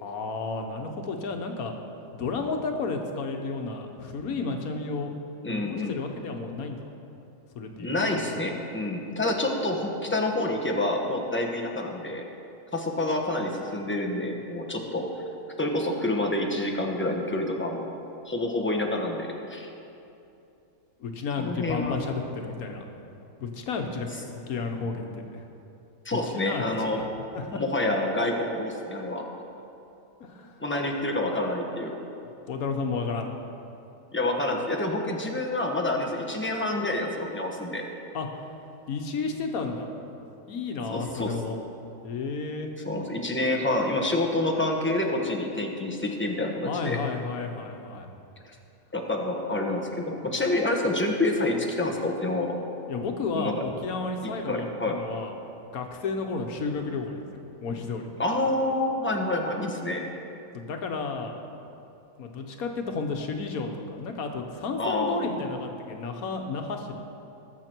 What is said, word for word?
ああ、なるほど。じゃあなんかドラマとかで使われるような古い街並みをう残してるわん。けではもうないんだ。それで言うと。ないですね。うん。ただちょっと北の方に行けば、もうだいぶ田舎なんで、過疎化がかなり進んでるんで、もうちょっと、それこそ車でいちじかんぐらいの距離とかも、ほぼほぼ田舎なんで、うちなそのー口バンバン喋っ辺は、てるみたいな。うちなー口だっけ沖縄の方言って。うそうですちね。あなー口か。の、もはや外国語ですね、あれは。もう何言ってるかわからないっていう。大太郎さんもわからん。いや、わからんです。いや、でも僕自分はまだあれですよ、いちねんはんぐらいなんですよ、沖縄住んで。あ、移住してたんだ。いいなそうあ、そそうれそは。えう。そうなんです。いちねんはん、今仕事の関係でこっちに転勤してきてみたいなえ形はいはいはいで、はいはだったのがあれなんですけど、ちなみにあれですか、順平さんいつ来たんですか、沖縄は。い。いや、僕もうなんは沖か、縄に最後一回、に行ったのは。は学生の頃の修学旅行ですよ。文字通り。ああ、はいはいはい、いいっすね。そうだから、まあ、どっちかっていうと本当首里城とか、なんかあと三あ線通りみたいなのがあったっけ、那覇、那覇市。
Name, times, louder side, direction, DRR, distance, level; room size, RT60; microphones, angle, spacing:
voice 1, 0.0-1.7 2.1-5.1 5.5-6.8 7.5-7.9 21.0-22.9 23.4-25.4 26.3-26.9 27.3-27.6 30.2-30.7 32.5-33.3 38.1-38.3 38.9-39.9 40.5-41.6 42.0-42.7 46.6-48.1 52.9-55.3 55.7-58.1 60.5-61.4 62.2-66.9, left 4 dB, 85° left, 4 dB, 1.5 m, -32 dB
voice 2, 5.4-5.9 7.8-12.2 12.7-15.0 15.6-17.9 18.2-19.7 21.4-22.0 26.0-27.0 27.5-29.2 30.6-31.9 34.1-37.8 40.9-41.3 42.8-47.0 48.9-52.6 53.3-53.5 54.5-55.0 58.2-60.0 64.8-65.4, left 2 dB, 10° left, 1 dB, 1.1 m, -28 dB
20.0 x 6.9 x 4.5 m, 2.8 s
omnidirectional pair, 1.5 m